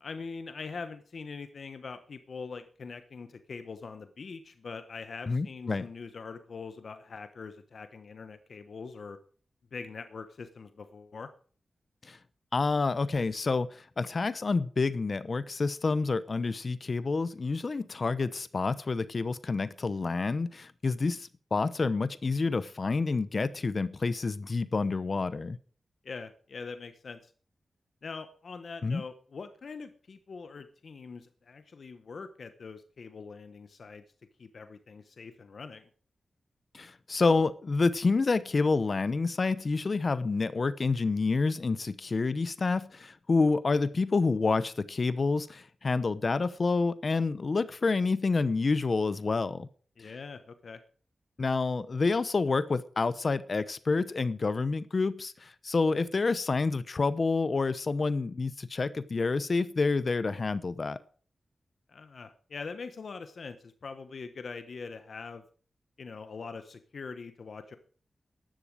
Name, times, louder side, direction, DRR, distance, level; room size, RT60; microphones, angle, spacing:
voice 1, 0.0-9.2 9.7-11.3 26.0-27.3 28.0-34.0 34.4-35.9 50.0-50.8 61.9-65.4 66.0-67.8, left 4 dB, 60° left, 9 dB, 1.2 m, -43 dB
voice 2, 5.3-5.9 12.0-12.2 12.5-25.6 28.8-29.0 36.7-49.7 51.4-61.0, left 4 dB, 40° left, 15 dB, 0.7 m, -28 dB
14.5 x 11.5 x 4.9 m, 0.42 s
wide cardioid pair, 155°, 0 cm